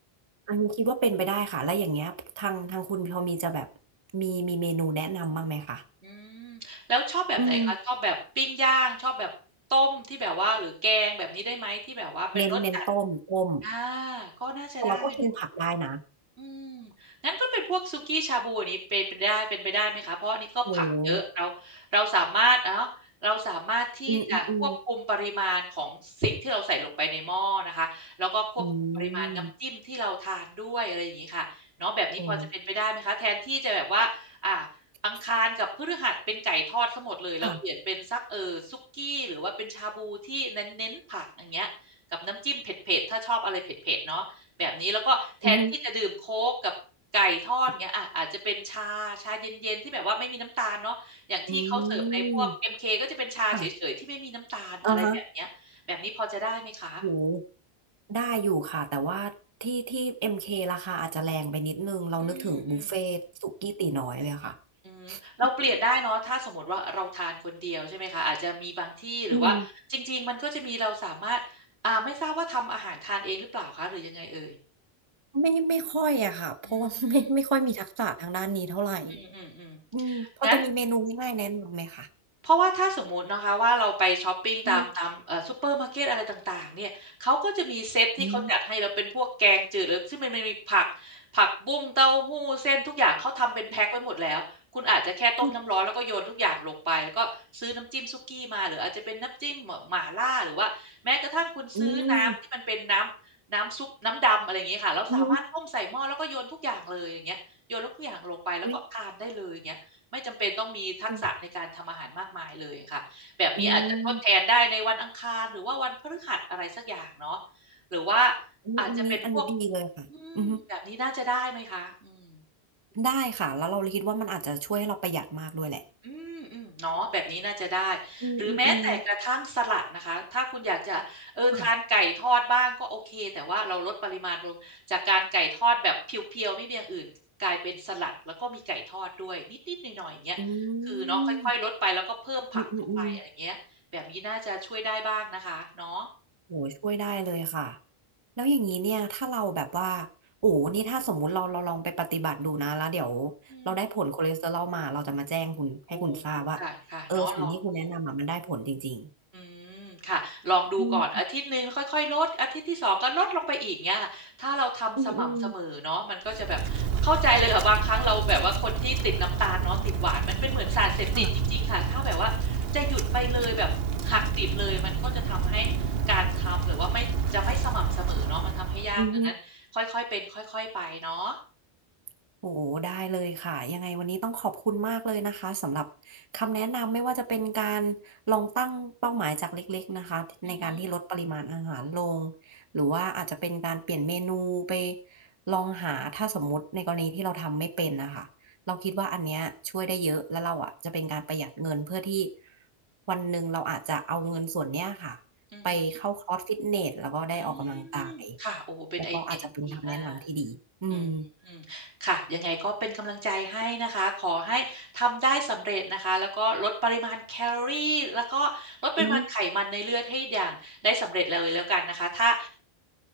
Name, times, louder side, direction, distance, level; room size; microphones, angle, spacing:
voice 1, 0.5-3.7 4.1-5.8 7.4-7.8 12.3-13.6 14.8-16.0 20.7-21.2 24.1-24.8 28.6-29.5 32.2-32.5 37.4-37.6 45.4-45.7 51.5-52.5 53.5-53.7 54.8-55.2 57.0-57.4 58.1-59.3 59.6-64.6 65.1-65.2 69.3-69.7 75.3-79.2 79.9-82.1 84.7-84.8 88.2-88.5 95.4-95.5 101.7-102.4 105.1-105.4 108.6-108.8 111.1-111.2 113.6-114.2 118.7-120.1 120.3-120.6 122.9-125.8 128.2-129.0 131.5-131.7 140.4-141.5 142.5-143.2 146.5-147.8 148.4-150.1 150.4-156.6 157.1-159.1 160.8-161.0 165.0-165.5 171.1-171.3 179.0-179.3 182.4-202.3 203.1-205.2 205.6-208.4 209.0-211.3 219.0-219.3, right 4 dB, 30° right, 0.8 m, -29 dB
voice 2, 6.0-9.3 9.7-12.8 13.6-15.1 16.4-22.9 23.2-28.6 29.0-31.5 31.8-34.7 35.0-41.7 42.2-44.2 44.6-46.7 47.1-57.0 62.2-62.9 64.8-69.6 69.9-74.6 76.6-77.2 79.1-79.8 80.1-80.6 82.4-94.4 94.7-103.1 103.5-105.4 105.7-107.4 107.7-109.8 110.1-117.4 117.9-118.3 118.8-119.4 120.2-122.4 126.0-137.1 137.4-138.1 138.4-140.4 140.9-142.6 143.0-143.6 143.9-146.1 153.5-153.8 155.9-157.8 159.3-173.7 174.0-179.3 179.7-181.4 190.5-190.8 205.5-205.8 207.3-209.2 209.7-210.2 210.9-211.2 211.4-222.5, right 1 dB, 85° right, 3.8 m, -29 dB
Wind, 166.3-179.1, right 6 dB, 70° right, 1.1 m, -28 dB
16.0 x 9.1 x 4.6 m
omnidirectional pair, 1.1 m